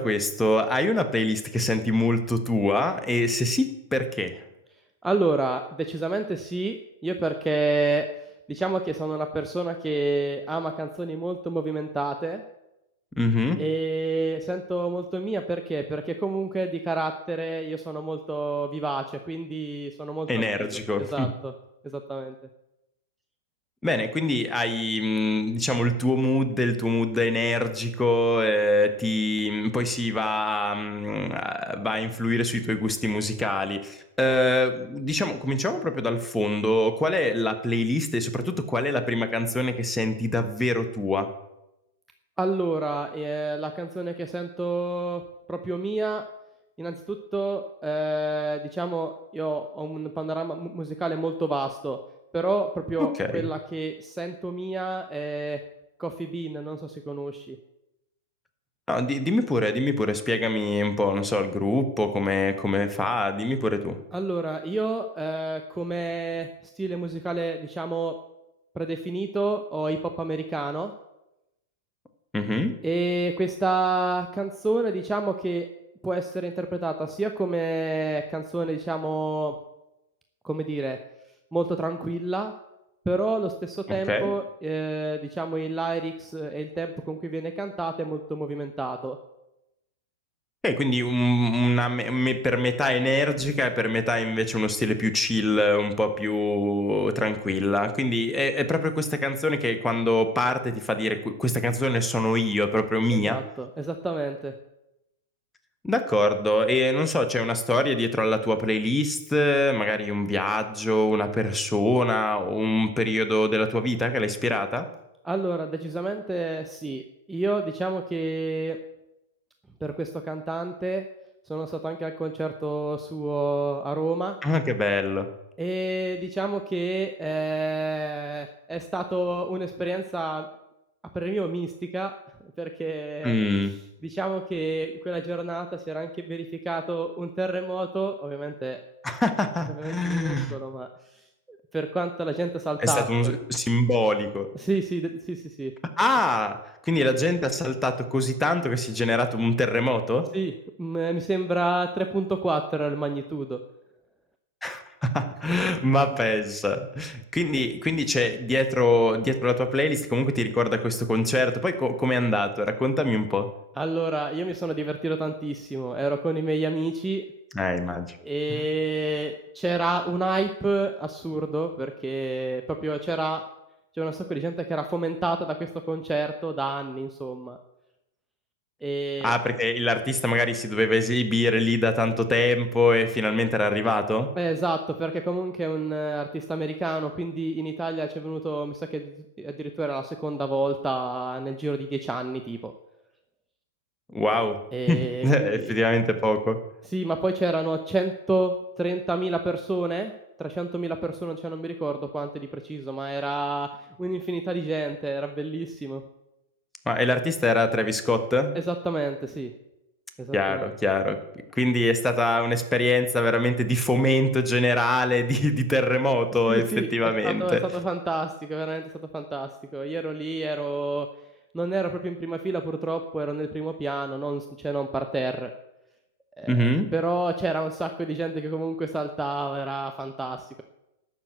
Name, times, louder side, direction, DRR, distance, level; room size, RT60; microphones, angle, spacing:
voice 1, 0.0-4.4 13.2-13.6 20.3-21.3 23.8-41.3 53.0-53.5 58.9-64.0 72.3-72.8 84.1-84.3 90.6-103.4 105.8-114.9 124.4-125.3 133.2-133.7 139.0-140.6 142.8-144.5 146.0-146.6 146.9-150.3 154.6-163.5 167.5-168.2 168.5-168.6 179.2-184.3 194.1-194.6 194.9-196.6 206.8-208.6 210.3-211.2 211.5-217.6 226.5-226.9, left 1 dB, 10° left, 8 dB, 1.6 m, -24 dB
voice 2, 5.0-8.2 8.5-12.4 13.6-20.3 20.6-21.5 21.8-22.3 42.4-45.2 45.5-46.2 46.8-52.0 52.3-55.6 56.0-57.6 64.1-68.2 68.7-70.9 72.8-75.7 76.0-79.5 80.4-81.0 81.5-82.5 83.1-89.2 103.1-104.5 115.2-118.8 119.8-121.0 121.5-124.4 125.6-130.5 131.1-132.1 132.6-133.3 133.6-138.8 139.7-140.9 141.1-143.3 144.5-145.7 150.3-150.5 150.8-153.6 156.1-156.2 163.8-167.2 168.2-173.4 173.9-177.6 178.8-179.3 184.4-192.7 194.7-195.7 196.9-200.1 200.4-206.0 208.5-209.5 210.2-210.7 216.5-221.1 221.5-225.5 226.4-230.6, right 2 dB, 10° right, 5 dB, 0.9 m, -29 dB
12.0 x 7.2 x 8.1 m, 0.89 s
figure-of-eight pair, 105°, 0 cm